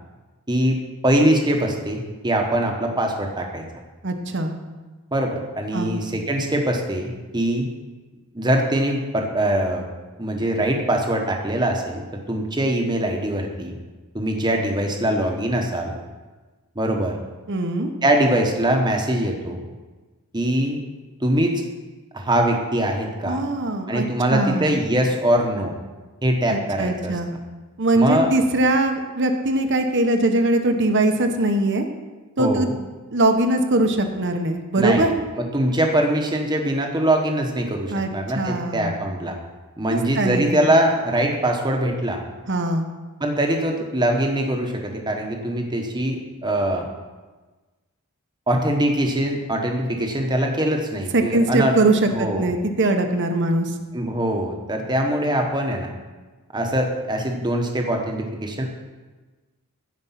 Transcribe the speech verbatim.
की पहिली स्टेप असते, की आपण आपला पासवर्ड टाकायचा. अच्छा. बरोबर आणि हां. सेकंड स्टेप असते, की जर त्याने प अ, म्हणजे राइट पासवर्ड टाकलेला असेल, तर तुमच्या ईमेल आयडीवरती तुम्ही ज्या डिव्हाइसला लॉगिन असाल, बरोबर, हं. त्या डिव्हाइसला मेसेज येतो, की तुम्हीच हा व्यक्ती आहेत का? हां. आणि तुम्हाला अच्छा. तिथे येस ओर नो हे टॅप अच्छा, करायचं अच्छा. असतं. म्हणजे मग तिसऱ्या व्यक्तीने काय केलं ज्याच्याकडे तो डिव्हाइसच नाहीये, तो तर हो. लॉगिनच करू शकणार नाही. बरोबर? नाही. मग तुमच्या परमिशनच्या बिना तो लॉगिनच नाही करू शकणार ना ते त्या अच्छा. अकाउंटला. म्हणजे मस्त जरी आयडिया आहे. त्याला राइट पासवर्ड भेटला, हां. पण तरी तो लॉगिन नाही करू शकत आहे. कारण की तुम्ही त्याची अ ऑथेंटिकेशन ऑथेंटिफिकेशन त्याला केलंच नाही. ते सेकंड स्टेप अनअ करू शकत नाही. हो. तिथे अडकणार माणूस. हो. तर त्यामुळे आपण आहे ना, असं असे दोन स्टेप ऑथेंटिफिकेशन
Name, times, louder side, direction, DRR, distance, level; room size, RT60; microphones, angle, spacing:
voice 1, 0.5-3.6 5.1-7.7 8.3-9.8 10.2-12.0 12.3-13.8 14.1-15.9 16.7-17.1 18.0-19.6 20.3-20.8 21.2-21.6 22.1-23.4 23.9-25.7 26.2-27.1 27.9-28.3 32.4-32.7 34.8-39.4 39.8-42.2 43.2-46.9 48.5-51.8 52.1-52.5 53.9-55.9 56.5-58.6, right 1 dB, 20° right, 2 dB, 1.2 m, -22 dB
voice 2, 4.0-4.6 5.7-6.0 17.5-17.9 23.2-24.0 24.3-24.7 26.5-27.3 27.8-31.8 32.4-32.7 33.1-35.1 37.9-38.1 38.3-39.0 39.9-40.7 42.5-42.9 51.1-53.7, right 2 dB, 55° right, 6 dB, 1.1 m, -21 dB
15.5 x 5.2 x 5.9 m, 1.3 s
head